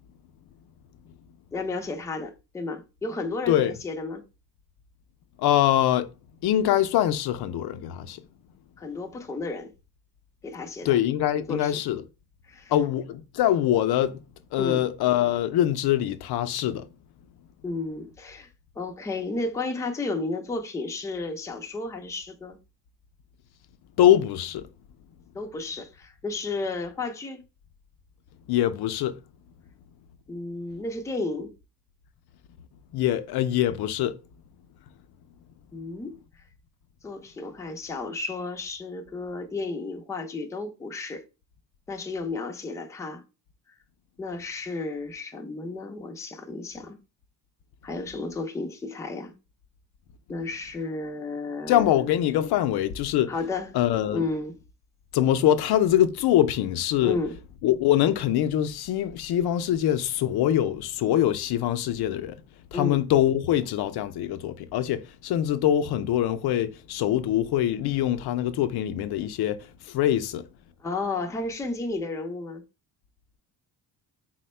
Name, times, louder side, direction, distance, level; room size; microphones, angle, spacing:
voice 1, 1.5-4.2 8.8-9.7 10.4-11.0 11.5-11.7 12.5-12.7 14.6-14.8 17.6-18.5 18.8-22.6 25.3-27.4 30.3-31.5 35.7-36.2 37.0-41.2 41.9-43.2 44.2-47.0 47.8-49.3 50.3-52.0 53.3-53.7 54.1-54.5 57.0-57.3 62.7-63.0 70.8-72.6, left 3 dB, 10° left, 0.5 m, -32 dB
voice 2, 5.4-6.1 6.4-8.2 10.8-12.0 12.7-14.2 14.5-16.9 24.0-24.7 28.5-29.2 32.9-34.2 51.7-53.3 53.7-54.3 55.1-57.2 57.6-62.4 62.7-70.4, left 11 dB, 70° left, 0.5 m, -23 dB
4.3 x 2.1 x 4.2 m
cardioid pair, 135°, 40 cm